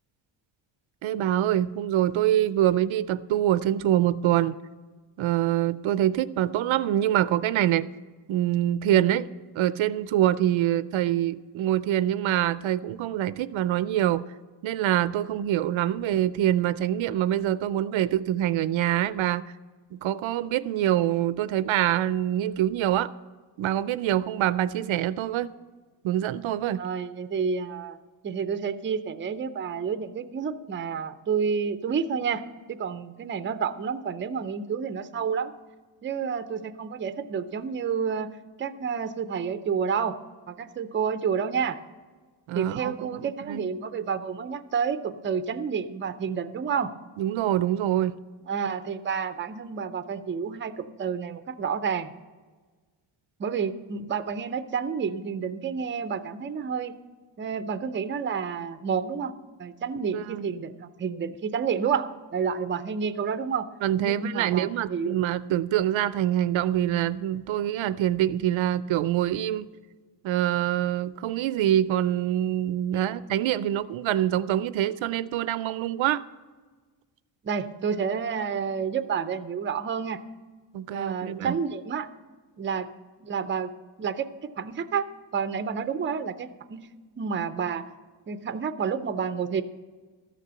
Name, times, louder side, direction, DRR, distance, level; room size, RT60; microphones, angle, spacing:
voice 1, 1.0-4.6 5.2-7.9 8.3-9.3 9.5-14.2 14.6-19.4 19.9-23.1 23.6-25.5 26.0-26.8 42.5-43.6 47.2-48.2 60.1-60.5 63.8-69.7 70.2-76.2 80.7-81.6, right 12 dB, 85° right, 16 dB, 0.6 m, -25 dB
voice 2, 26.8-28.0 28.2-32.4 32.7-35.5 36.0-40.2 40.5-41.8 42.5-46.9 48.5-52.1 53.4-57.0 57.4-63.7 64.0-65.2 72.9-73.2 77.4-80.2 80.9-82.1 82.6-82.9 83.2-83.7 84.0-84.3 84.6-85.1 85.3-86.9 87.2-87.9 88.3-89.6, right 6 dB, 25° right, 12 dB, 0.5 m, -29 dB
13.5 x 6.8 x 7.4 m, 1.4 s
wide cardioid pair, 155°, 46 cm